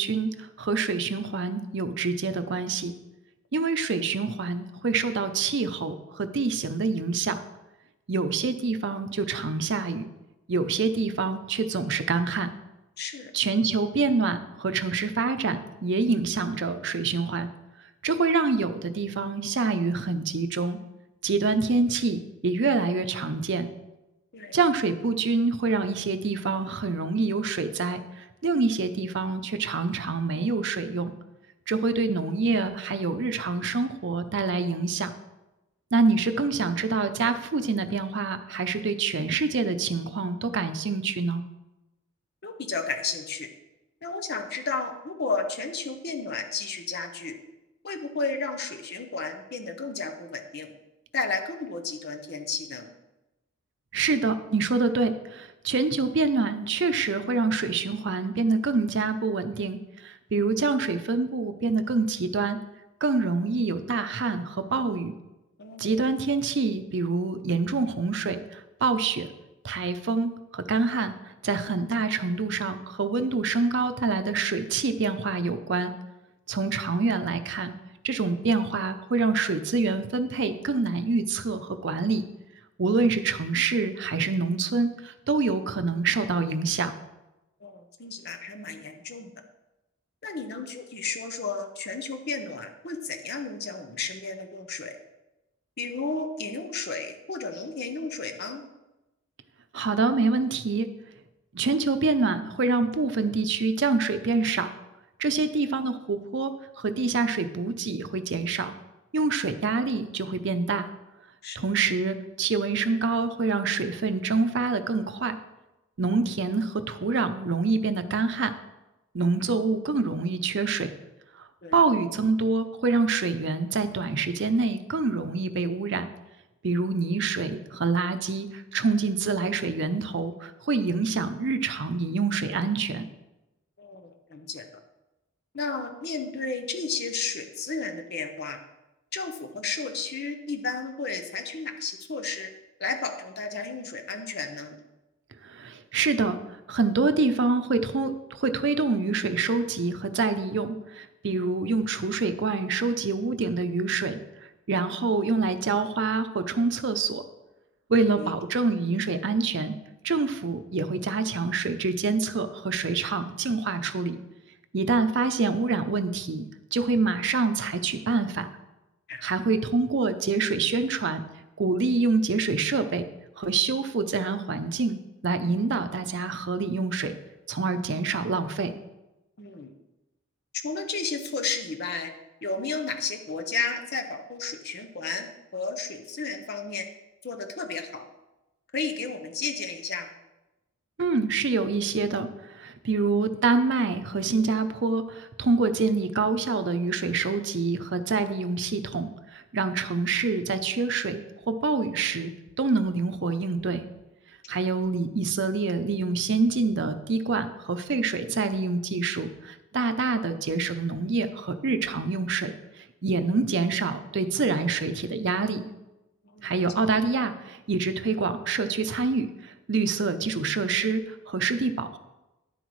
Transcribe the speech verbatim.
菌和水循环有直接的关系，因为水循环会受到气候和地形的影响，有些地方就常下雨，有些地方却总是干旱。是。全球变暖和城市发展也影响着水循环，这会让有的地方下雨很集中，极端天气也越来越常见。对。降水不均会让一些地方很容易有水灾，另一些地方却常常没有水用，这会对农业还有日常生活带来影响。那你是更想知道家附近的变化，还是对全世界的情况都感兴趣呢？都比较感兴趣。那我想知道，如果全球变暖继续加剧，会不会让水循环变得更加不稳定，带来更多极端天气呢？是的，你说的对，全球变暖确实会让水循环变得更加不稳定，比如降水分布变得更极端，更容易有大旱和暴雨。极端天气，比如严重洪水、暴雪、台风和干旱，在很大程度上和温度升高带来的水汽变化有关。从长远来看，这种变化会让水资源分配更难预测和管理，无论是城市还是农村，都有可能受到影响。哦，听起来还蛮严重的。那你能具体说说全球变暖会怎样影响我们身边的用水？比如饮用水或者农田用水吗？好的，没问题。全球变暖会让部分地区降水变少，这些地方的湖泊和地下水补给会减少，用水压力就会变大。同时，气温升高会让水分蒸发得更快，农田和土壤容易变得干旱，农作物更容易缺水。暴对。雨增多会让水源在短时间内更容易被污染，比如泥水和垃圾冲进自来水源头，会影响日常饮用水安全。哦，了解了。那面对这些水资源的变化，政府和社区一般会采取哪些措施来保证大家用水安全呢？是的，很多地方会通会推动雨水收集和再利用，比如用储水罐收集屋顶的雨水，然后用来浇花或冲厕所。为了保诶。证饮水安全，政府也会加强水质监测和水厂净化处理。一旦发现污染问题，就会马上采取办法，还会通过节水宣传，鼓励用节水设备和修复自然环境来引导大家合理用水，从而减少浪费。嗯。除了这些措施以外，有没有哪些国家在保护水循环和水资源方面做得特别好？可以给我们借鉴一下？嗯，是有一些的，比如丹麦和新加坡通过建立高效的雨水收集和再利用系统，让城市在缺水或暴雨时都能灵活应对。还有以以色列利用先进的滴灌和废水再利用技术，大大的节省农业和日常用水，也能减少对自然水体的压力。还有澳大利亚一直推广社区参与、绿色基础设施和湿地保护。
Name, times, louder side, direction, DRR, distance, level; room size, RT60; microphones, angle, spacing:
voice 1, 0.0-2.9 3.5-7.4 8.1-10.1 10.5-12.5 13.3-17.5 18.0-20.8 21.2-23.7 24.5-31.1 31.7-35.1 35.9-41.4 53.9-62.6 63.0-65.1 65.8-69.3 69.6-71.1 71.4-75.9 76.5-77.7 78.0-82.3 82.8-86.9 99.7-100.9 101.5-104.7 105.2-108.7 109.1-110.9 111.5-115.4 116.0-118.5 119.1-120.9 121.7-126.1 126.6-133.0 145.4-146.4 146.7-154.2 154.7-157.2 157.9-159.8 160.0-164.2 164.7-166.5 166.7-168.5 169.2-171.2 171.6-173.1 173.4-177.2 177.5-178.7 191.0-203.8 204.5-212.5 213.0-215.6 216.4-222.0, right 4 dB, 65° right, 10 dB, 0.6 m, -26 dB
voice 2, 13.0-13.3 24.3-24.6 42.4-43.5 44.0-47.3 47.8-50.7 51.1-52.9 65.6-65.9 87.6-89.3 90.2-94.9 95.8-98.6 111.4-111.6 121.6-121.8 133.8-134.8 135.5-138.6 139.1-142.5 142.8-144.8 158.2-158.3 169.1-169.3 179.4-179.7 180.5-182.1 182.4-186.9 187.2-188.1 188.7-190.1 216.3-216.4, left 4 dB, 55° left, 7 dB, 0.9 m, -33 dB
10.0 x 8.0 x 3.2 m, 0.97 s
head